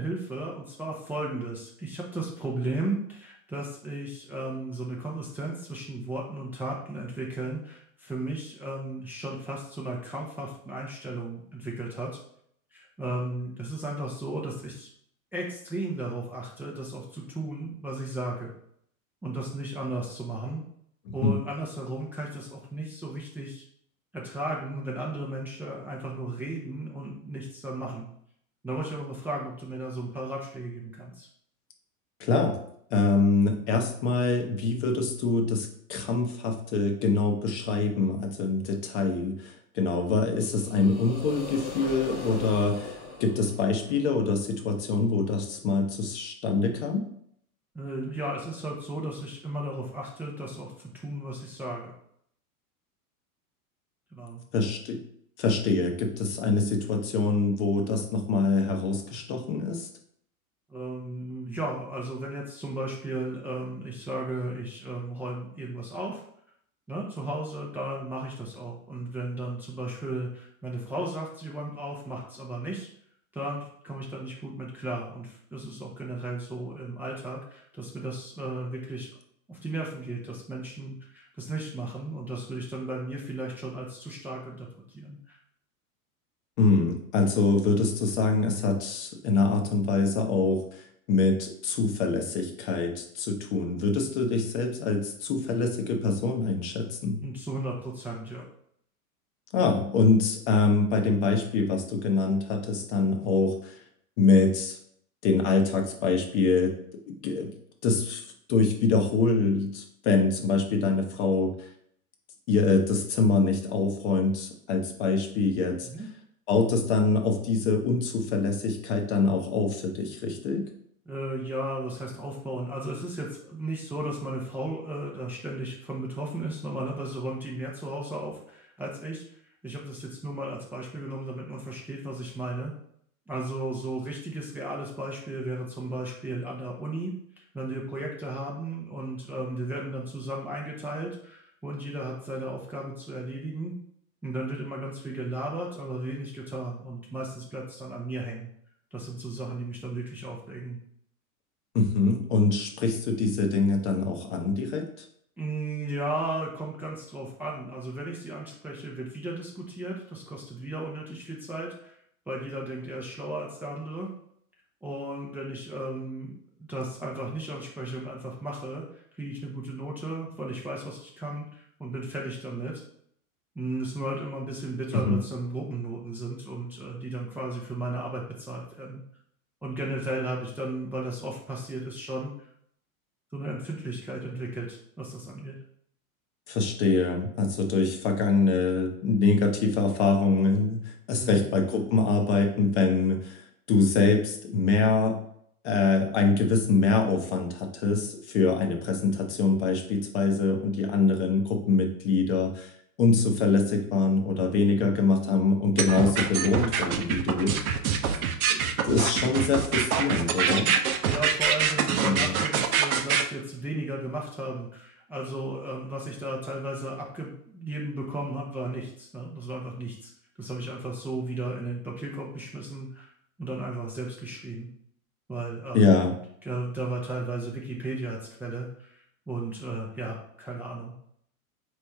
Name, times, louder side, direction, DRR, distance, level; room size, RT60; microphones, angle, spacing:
voice 1, 0.0-12.2 12.7-14.9 15.3-18.5 19.2-20.6 21.1-23.6 24.1-28.1 28.6-31.3 47.7-52.0 54.1-54.4 60.7-66.2 66.9-72.9 73.3-79.1 79.5-85.4 97.2-98.4 115.8-116.1 121.1-129.2 129.6-132.7 133.3-143.7 144.2-148.5 148.9-150.8 155.4-162.0 162.3-164.1 164.8-172.8 173.6-179.0 179.6-182.5 183.3-185.5 191.2-191.4 204.8-205.0 211.0-220.1 220.4-223.1 223.4-224.7 225.3-226.0 226.4-231.1, right 2 dB, 5° right, -4 dB, 0.5 m, -35 dB
voice 2, 32.2-32.5 32.9-42.9 43.2-47.1 54.5-55.0 55.4-59.9 86.6-90.6 91.1-97.2 99.5-103.7 104.2-104.8 105.2-106.7 107.1-107.5 107.8-108.2 108.5-111.5 112.5-115.9 116.5-120.6 151.7-154.8 174.9-175.2 186.5-193.4 193.7-195.2 195.6-202.7 203.0-207.8 208.5-208.6 208.8-210.7 212.0-212.3 225.7-226.1, left 4 dB, 50° left, 4 dB, 0.8 m, -25 dB
sound 1, 40.3-44.3, left 4 dB, 75° left, 1.4 m, -39 dB
sound 2, 205.8-213.2, right 7 dB, 75° right, 0.6 m, -25 dB
4.2 x 3.2 x 3.4 m, 0.68 s
figure-of-eight pair, 90°, 43 cm